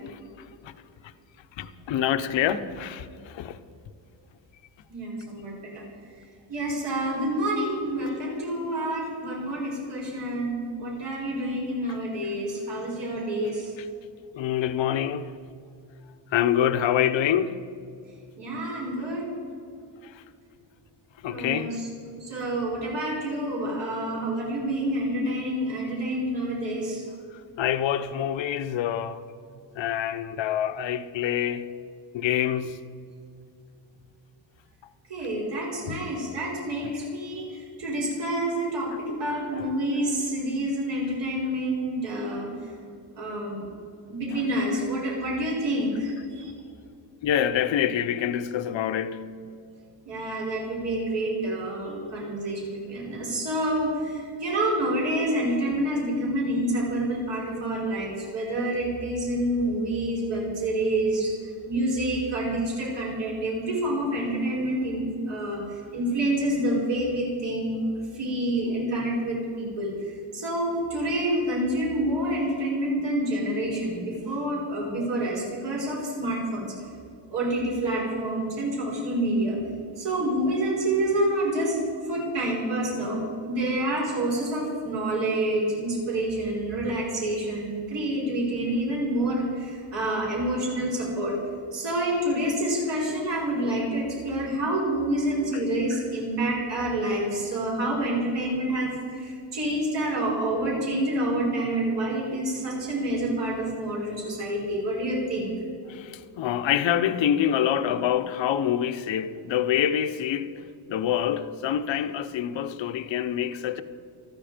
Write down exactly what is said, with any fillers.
Now it's clear. Yeah, somewhat better. Yes, uh, good morning. Welcome to our one more discussion. What are you doing in nowadays? How's your days? Mm, good morning. I'm good. How are you doing? Yeah, I'm good. Uh, Okay. s- so, what about you? Uh, how are you being entertaining entertained nowadays? I watch movies uh, and uh, I play games. Okay, that's nice. That makes me to discuss the topic about movies, series, and entertainment uh, um, between us. What What do you think? Yeah, yeah, definitely. We can discuss about it. Yeah, that will be a great uh, conversation between us. So, you know, nowadays entertainment has become an inseparable part of our lives, whether it is in movies, web series, music, or digital content. Every form of entertainment in, uh, influences the way we think, feel, and connect with people. So today we consume more entertainment than generation before uh, before us because of smartphones, O T T platforms, and social media. So, movies and series are not just for time pass now. They are sources of knowledge, inspiration, relaxation, creativity, and even more uh, emotional support. So, in today's discussion, I would like to explore how movies and series impact our lives. So, how entertainment has changed our over changed over time, and why it is such a major part of modern society. What do you think? Uh, I have been thinking a lot about how movies shape the way we see the world. Sometimes a simple story can make such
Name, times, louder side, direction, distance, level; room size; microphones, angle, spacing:
voice 1, 1.6-3.6 14.3-15.3 16.3-17.5 20.0-20.2 21.2-21.8 27.6-29.2 29.7-31.7 32.1-32.8 35.9-36.0 36.8-36.9 39.5-39.7 47.2-49.2 105.9-113.8, left 10 dB, 70° left, 1.0 m, -26 dB
voice 2, 4.9-5.8 6.5-13.7 18.4-19.2 21.3-21.9 22.2-27.0 35.1-42.7 43.2-43.7 44.1-46.5 50.1-61.3 61.7-67.8 68.1-76.7 77.3-79.6 80.0-81.8 82.1-91.4 91.7-105.5, right 1 dB, 60° right, 5.4 m, -28 dB
19.5 x 14.0 x 5.1 m
cardioid pair, 160°, 46 cm